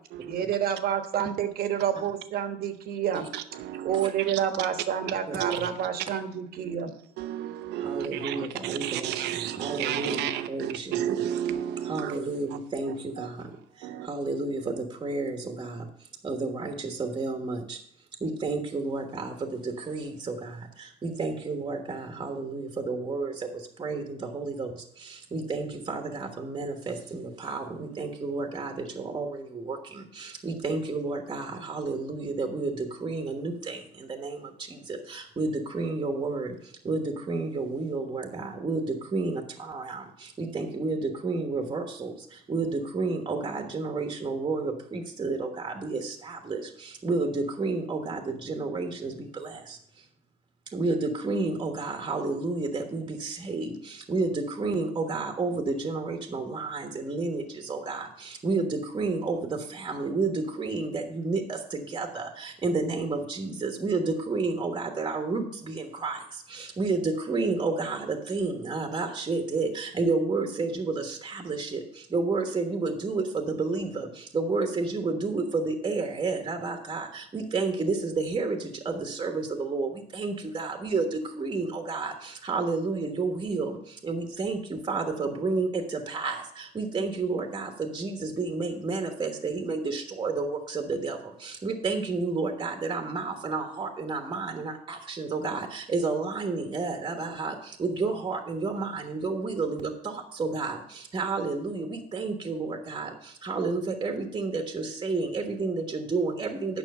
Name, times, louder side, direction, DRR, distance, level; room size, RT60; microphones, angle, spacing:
voice 1, 0.3-3.2 3.8-6.9, right 9 dB, 65° right, 7 dB, 1.3 m, -28 dB
voice 2, 3.7-4.1 5.4-5.7 7.2-12.2 13.2-13.3 13.8-14.1, right 11 dB, 85° right, 11 dB, 0.7 m, -32 dB
voice 3, 5.3-5.7 7.8-11.1 11.8-13.5 13.8-15.9 16.2-17.8 18.2-49.8 50.7-106.8, right 3 dB, 25° right, 4 dB, 1.3 m, -31 dB
9.2 x 6.2 x 5.5 m, 0.68 s
cardioid pair, 110°, 17 cm